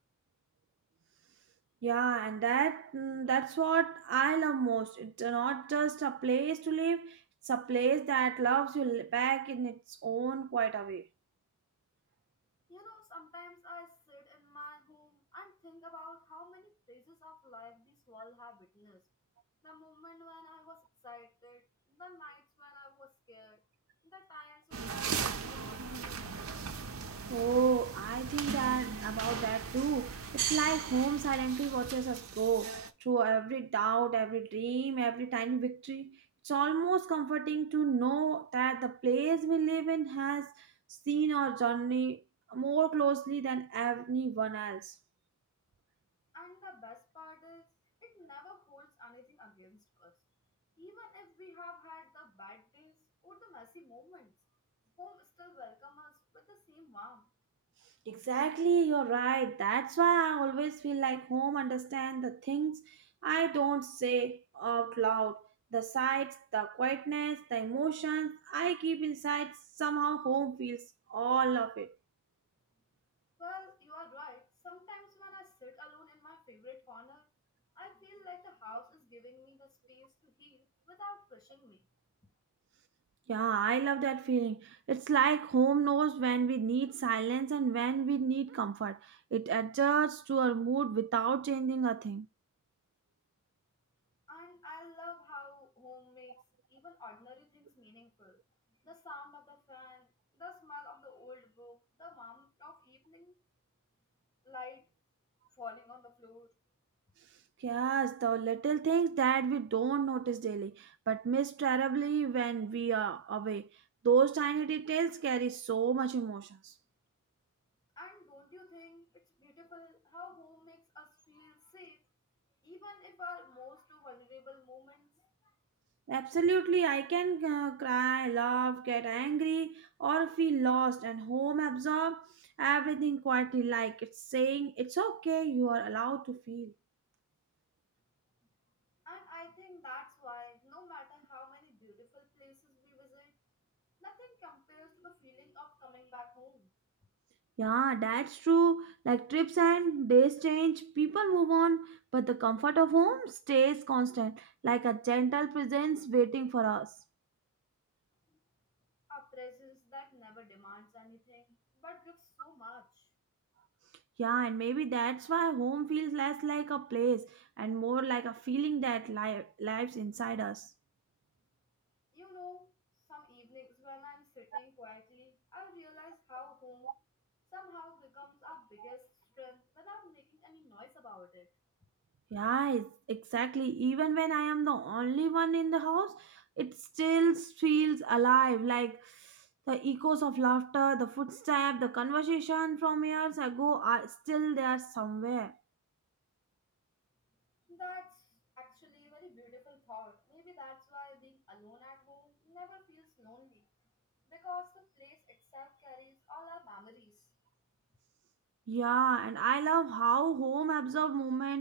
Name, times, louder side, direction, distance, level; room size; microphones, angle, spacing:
voice 1, 1.8-11.0 27.3-42.2 42.5-45.0 58.1-65.4 65.7-71.9 83.3-92.3 107.6-113.7 114.0-116.7 126.1-136.7 147.6-157.0 164.2-170.7 182.3-195.6 208.7-211.6, right 7 dB, 55° right, 0.3 m, -30 dB
voice 2, 12.7-19.0 19.6-23.6 24.0-26.4 46.3-47.7 48.0-50.1 50.8-54.3 55.0-57.3 73.4-77.3 77.8-81.8 94.3-96.4 96.7-98.4 98.8-103.4 104.4-104.9 105.5-106.5 118.0-122.0 122.6-125.5 139.1-143.3 144.0-146.7 158.3-158.4 159.1-163.1 172.1-172.8 173.1-176.9 177.5-181.5 197.7-203.7 204.3-207.3, left 3 dB, 20° left, 2.1 m, -51 dB
sound 1, 24.7-32.9, right 6 dB, 80° right, 0.9 m, -38 dB
5.6 x 3.5 x 5.7 m
head